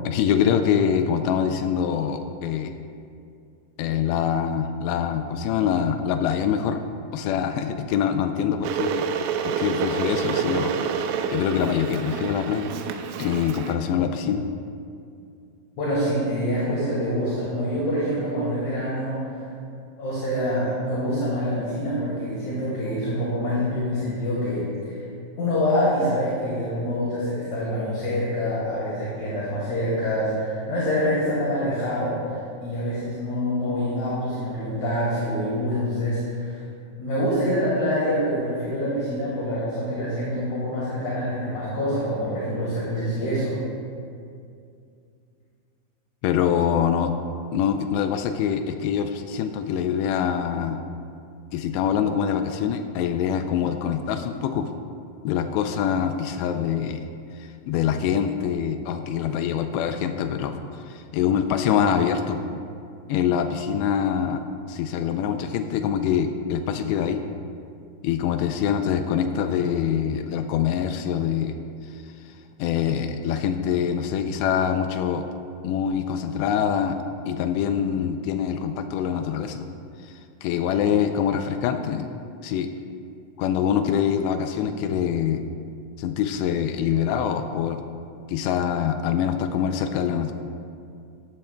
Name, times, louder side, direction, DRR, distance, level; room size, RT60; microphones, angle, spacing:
voice 1, 0.1-2.8 3.8-6.8 7.1-9.1 9.5-10.7 11.3-12.7 13.2-14.4 46.2-47.1 47.5-50.8 51.5-54.7 55.2-57.0 57.4-62.6 63.1-64.4 64.7-67.2 68.0-71.6 71.9-72.3 72.6-75.3 75.6-77.0 77.3-79.7 80.0-82.1 82.4-82.7 83.4-85.4 86.0-87.8 88.3-90.3, left 8 dB, 85° left, 6 dB, 2.4 m, -24 dB
Water / Boiling, 8.6-13.7, right 7 dB, 85° right, 2.8 m, -28 dB
voice 2, 15.8-19.2 20.0-24.7 25.4-36.6 37.0-43.5, equal, 50° left, -9 dB, 2.7 m, -26 dB
14.5 x 10.5 x 2.2 m, 2.4 s
omnidirectional pair, 5.3 m